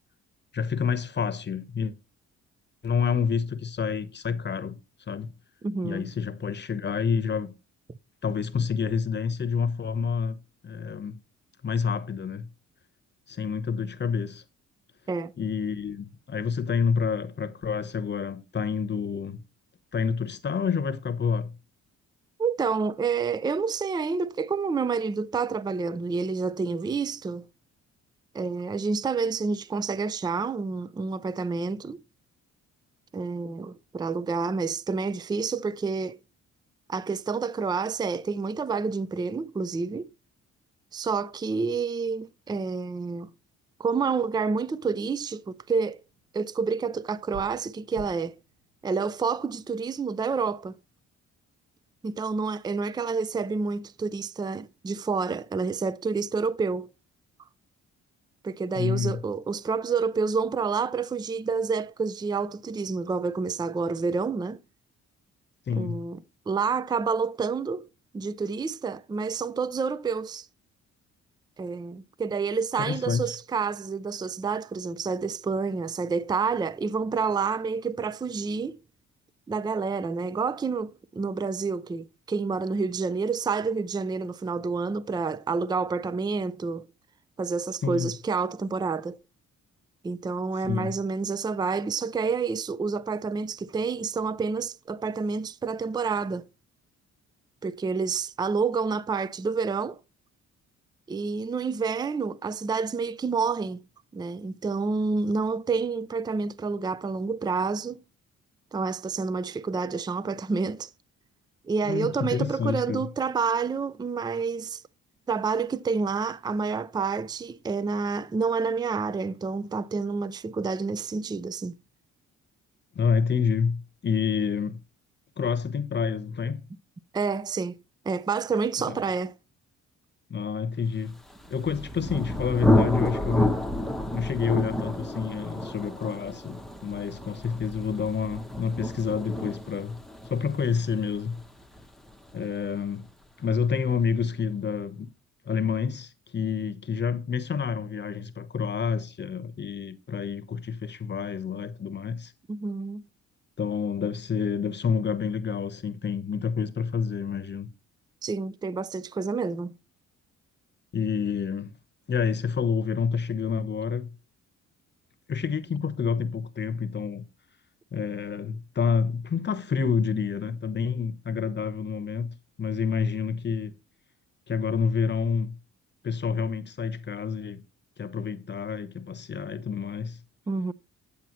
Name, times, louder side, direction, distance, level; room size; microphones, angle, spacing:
voice 1, 0.5-1.9 2.8-4.8 5.1-5.3 5.8-7.5 8.2-10.4 10.6-11.2 11.6-12.5 13.3-14.4 15.4-19.4 19.9-21.5 58.7-59.2 65.7-66.0 72.8-73.3 87.8-88.1 90.6-90.9 111.8-113.1 122.9-124.8 125.4-126.7 128.8-129.0 130.3-131.2 131.5-133.6 134.1-140.0 140.3-141.4 142.3-143.1 143.4-145.1 145.5-152.3 153.6-157.7 160.9-161.7 162.1-164.1 165.3-167.3 167.9-173.7 174.5-175.6 176.0-177.6 178.0-180.2, left 6 dB, 35° left, 1.0 m, -28 dB
voice 2, 5.6-6.1 15.1-15.3 22.4-27.5 28.3-32.0 33.1-36.2 36.9-40.1 40.9-43.3 43.8-46.0 46.3-48.4 48.8-50.7 52.0-56.9 58.4-64.6 65.8-67.9 68.1-70.5 71.6-78.8 79.5-86.9 87.4-89.2 90.0-96.4 97.6-100.0 101.1-103.8 104.1-108.0 108.7-110.9 111.6-114.8 115.3-121.8 127.1-127.8 128.1-129.3 152.5-153.0 158.2-159.8 180.5-180.7, right 4 dB, 15° right, 0.4 m, -29 dB
sound 1, 45.4-50.3, equal, 80° right, 4.8 m, -51 dB
Thunder, 131.3-142.8, left 1 dB, ahead, 0.9 m, -29 dB
9.4 x 8.2 x 3.0 m
cardioid pair, 90°, 30 cm